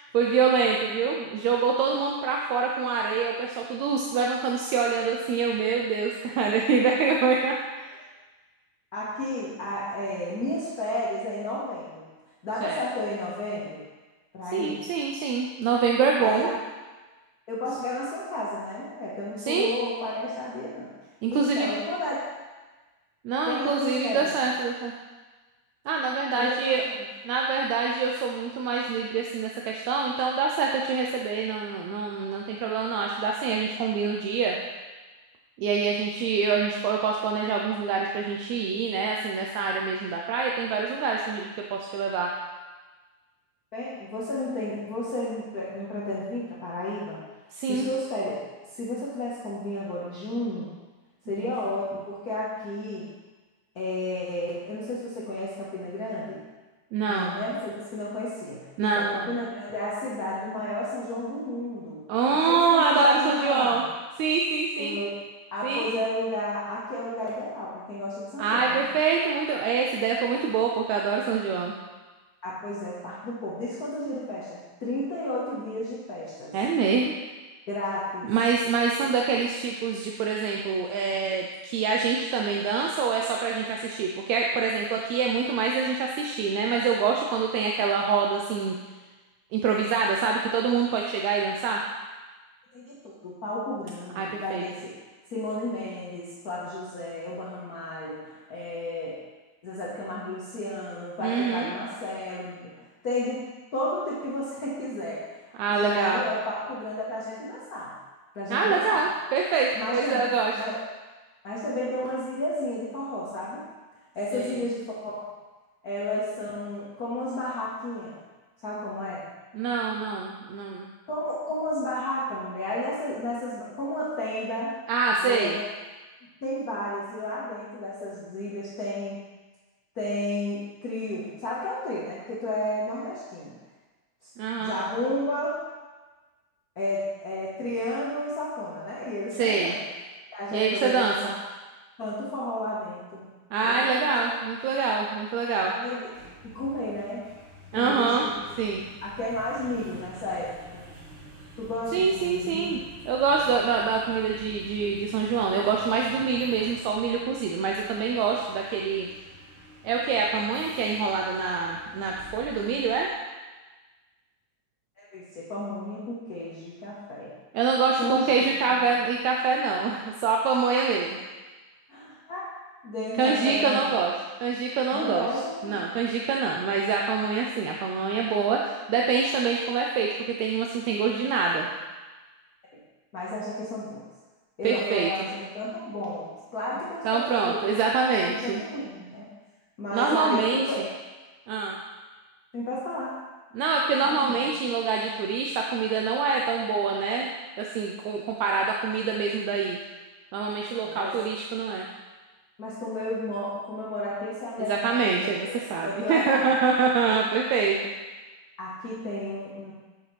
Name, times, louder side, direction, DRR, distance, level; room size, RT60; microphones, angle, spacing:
voice 1, 0.1-7.9 12.6-12.8 14.5-16.5 19.5-19.7 21.2-21.7 23.2-24.9 25.9-26.8 27.2-34.6 35.6-42.3 47.5-47.9 51.3-51.5 56.9-57.3 58.8-59.4 62.1-63.8 64.2-65.0 65.6-65.8 68.4-71.7 76.5-77.1 78.2-88.8 89.5-91.8 94.2-94.6 101.2-101.7 105.6-106.2 108.5-110.5 114.3-114.5 119.5-120.9 124.9-125.6 134.4-134.8 139.4-139.7 140.5-141.3 143.5-145.7 147.7-148.2 148.6-148.8 151.9-152.8 153.0-159.1 159.8-163.1 167.5-171.2 173.2-174.1 174.4-175.3 175.6-181.7 184.6-185.3 187.0-188.6 189.9-190.8 191.5-191.8 193.5-197.3 197.6-199.8 200.3-201.9 204.6-207.8, right 5 dB, 80° right, 0 dB, 1.8 m, -25 dB
voice 2, 8.9-12.1 12.4-13.8 14.3-14.9 16.2-16.4 17.5-20.9 21.3-22.2 23.4-24.3 26.3-26.9 43.7-47.2 47.6-48.4 48.7-50.7 51.3-53.1 53.7-56.4 57.1-62.1 62.5-63.9 64.8-65.1 65.5-68.9 72.4-76.6 77.7-78.3 79.0-79.1 92.7-93.0 93.2-94.9 95.3-99.2 99.6-102.7 103.0-103.4 103.7-105.4 105.7-107.9 108.3-109.0 109.7-110.2 110.5-110.8 111.4-113.6 114.1-115.2 115.8-118.2 118.6-119.2 121.1-124.7 125.2-125.6 126.4-129.2 129.9-133.5 134.6-135.6 136.8-139.8 140.3-141.3 142.0-143.3 143.6-144.1 145.6-146.1 146.4-147.2 147.7-148.3 149.0-150.8 151.6-152.8 165.0-167.3 168.0-168.8 170.7-170.8 171.9-172.5 172.8-173.9 174.9-175.8 183.1-184.0 184.6-187.7 188.1-189.3 189.8-190.8 192.5-193.1 194.0-194.3 200.8-201.1 202.6-206.5 207.1-207.2 208.6-209.7, left 1 dB, 65° left, -7 dB, 0.9 m, -32 dB
sound 1, 146.0-163.1, right 1 dB, 55° right, 1.7 m, -49 dB
7.8 x 7.3 x 3.2 m, 1.2 s
omnidirectional pair, 3.5 m